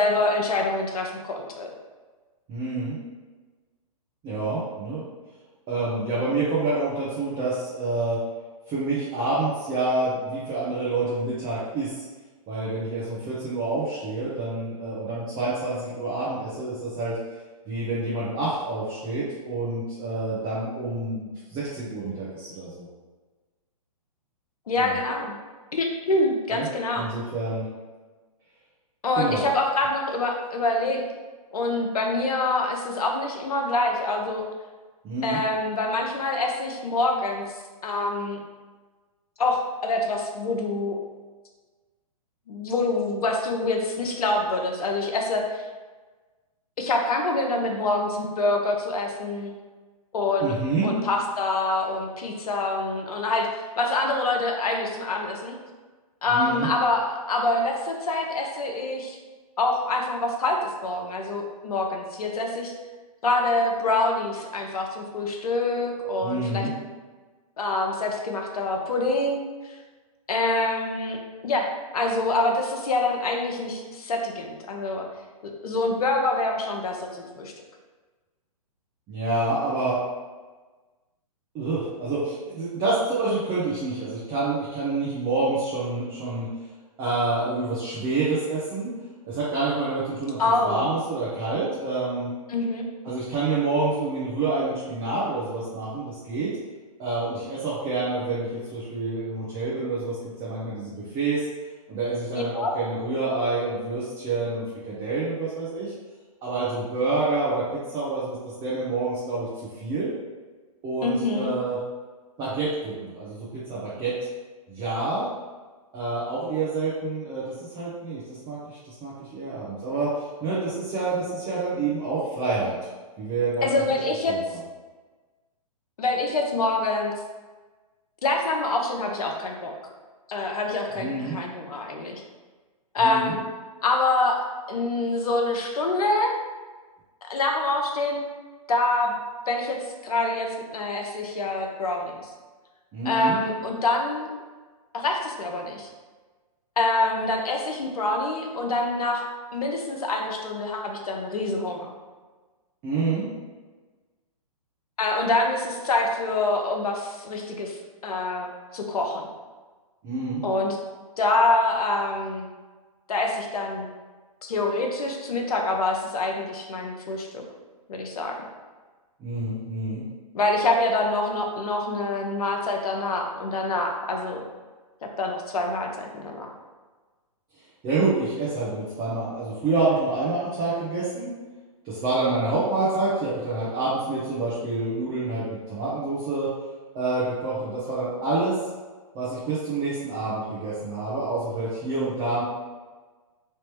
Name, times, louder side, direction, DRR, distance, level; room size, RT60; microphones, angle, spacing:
voice 1, 0.0-1.7 24.7-25.3 25.7-27.1 29.0-31.0 31.5-34.4 35.2-37.4 37.8-38.4 39.4-41.0 42.5-45.6 46.8-49.5 50.1-50.5 50.8-53.5 53.8-55.6 56.2-59.2 59.6-62.7 63.2-66.7 67.6-69.8 70.3-75.1 75.4-77.5 90.4-90.9 92.5-92.9 102.3-102.7 111.0-111.6 123.6-124.4 126.0-127.1 128.2-129.7 130.3-132.2 132.9-133.4 133.8-136.4 137.2-138.2 138.7-139.2 139.5-139.8 140.0-142.3 143.0-144.3 144.9-145.9 146.8-151.9 155.0-159.3 160.4-160.8 161.2-162.5 163.1-163.9 164.4-167.4 167.9-168.4 170.3-174.4 175.2-176.5, left 2 dB, 75° left, 2 dB, 0.7 m, -26 dB
voice 2, 2.5-3.0 4.2-5.1 5.7-8.2 8.7-12.0 12.5-17.2 17.7-22.9 24.8-24.9 26.5-26.7 26.9-27.7 29.2-29.4 35.0-35.4 50.4-50.9 56.3-56.7 66.2-66.7 79.1-80.0 81.5-86.5 87.0-88.9 89.2-92.3 93.0-96.5 97.0-101.5 101.9-105.9 106.4-107.6 107.9-108.4 108.6-109.5 109.8-110.1 110.8-111.8 112.4-114.1 114.7-115.3 115.9-122.7 123.2-123.7 124.3-124.4 130.9-131.4 133.0-133.4 142.9-143.4 152.8-153.3 160.0-160.4 169.2-170.0 177.8-181.3 181.8-186.5 186.9-188.5 189.1-192.4, right 3 dB, 25° right, -9 dB, 1.0 m, -27 dB
3.3 x 2.9 x 3.0 m, 1.3 s
hypercardioid pair, 130°, 19 cm